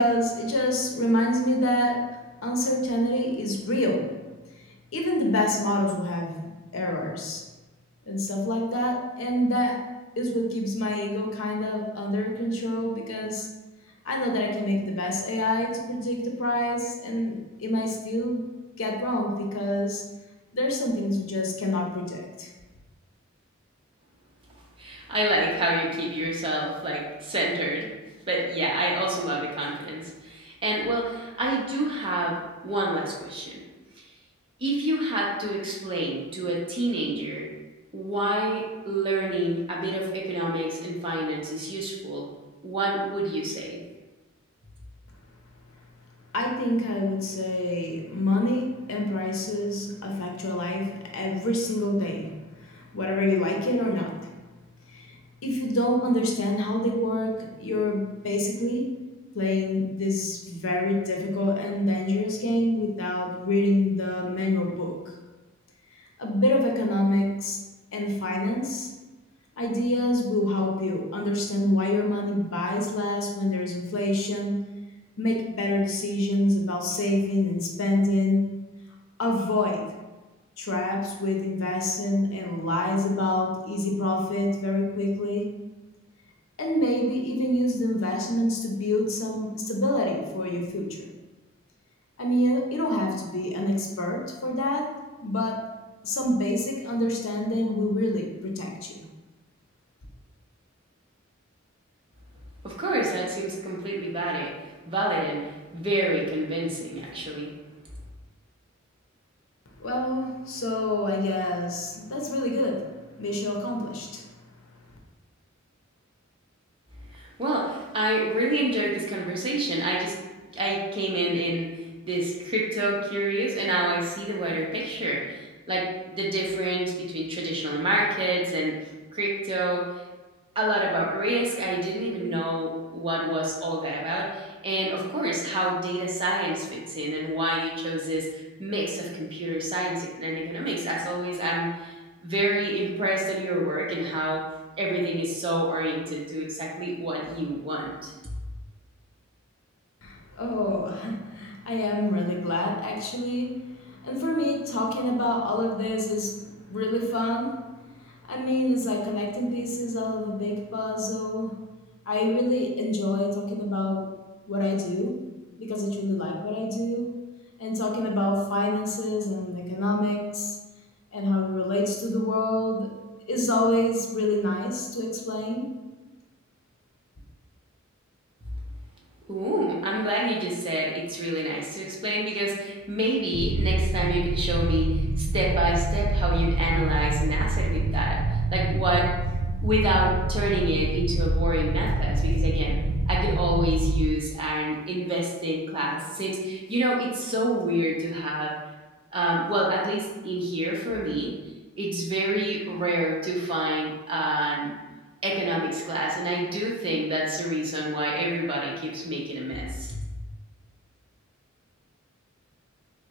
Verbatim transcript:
because it just reminds me that uncertainty is real. Even the best models will have errors and stuff like that. And that is what keeps my ego kind of under control because I know that I can make the best A I to predict the price and it might still get wrong because there's some things you just cannot predict. I like how you keep yourself like centered. But yeah, I also love the confidence. And well, I do have one last question. If you had to explain to a teenager why learning a bit of economics and finance is useful, what would you say? I think I would say money and prices affect your life every single day, whether you like it or not. If you don't understand how they work, you're basically playing this very difficult and dangerous game without reading the manual book. A bit of economics and finance ideas will help you understand why your money buys less when there's inflation, make better decisions about saving and spending, avoid traps with investing and lies about easy profit very quickly, and maybe even use the investments to build some stability for your future. I mean, you you don't have to be an expert for that, but some basic understanding will really protect you. Of course, that seems completely valid, valid and very convincing, actually. Well, so I guess that's really good. Mission accomplished. Well, I really enjoyed this conversation. I just I came in in this crypto curious, and now I see the wider picture, like the difference between traditional markets and crypto. A lot about risk. I didn't even know what was all that about, and of course how data science fits in and why you chose this mix of computer science and economics. As always, I'm very impressed at your work and how everything is so oriented to exactly what you want. Oh, I am really glad actually. And for me, talking about all of this is really fun. I mean, it's like connecting pieces of a big puzzle. I really enjoy talking about what I do because I truly like what I do, and talking about finances and economics and how it relates to the world is always really nice to explain. Ooh, I'm glad you just said it's really nice to explain because maybe next time you can show me step by step how you analyze an asset with that. Like what, without turning it into a boring math class. Because again, I could always use an investing class since, you know, it's so weird to have, um, well, at least in here for me, it's very rare to find an economics class, and I do think that's the reason why everybody keeps making a mess.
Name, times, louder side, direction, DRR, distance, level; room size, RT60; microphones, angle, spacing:
voice 1, 0.0-2.0 2.4-4.1 4.9-7.4 8.1-9.8 10.2-13.5 14.0-18.5 18.8-20.0 20.5-22.5 46.3-52.3 52.6-54.1 54.9-58.9 59.3-64.9 66.2-67.6 67.9-68.9 69.6-74.6 75.2-78.4 79.2-79.8 80.6-85.5 86.6-91.1 92.2-94.9 95.2-95.6 96.0-99.1 109.8-112.9 113.2-114.2 150.0-153.5 153.8-157.6 158.0-161.6 162.1-164.1 164.5-165.1 165.6-167.1 167.6-170.6 171.1-172.9 173.3-175.7, left 1 dB, 80° left, 1 dB, 0.7 m, -27 dB
voice 2, 24.8-27.9 28.3-33.6 34.6-37.4 37.9-42.2 42.6-43.8 102.6-104.5 104.9-105.4 105.7-107.5 117.1-120.1 120.6-121.7 122.0-128.7 129.1-129.8 130.5-141.9 142.2-144.4 144.8-148.1 179.3-188.2 188.5-189.1 189.6-192.8 193.1-198.5 199.1-201.3 201.8-204.7 205.2-210.0, right 1 dB, 25° right, -3 dB, 0.9 m, -28 dB
sound 1, 183.3-194.1, right 2 dB, 65° right, 0.4 m, -26 dB
6.2 x 2.2 x 3.0 m, 1.2 s
head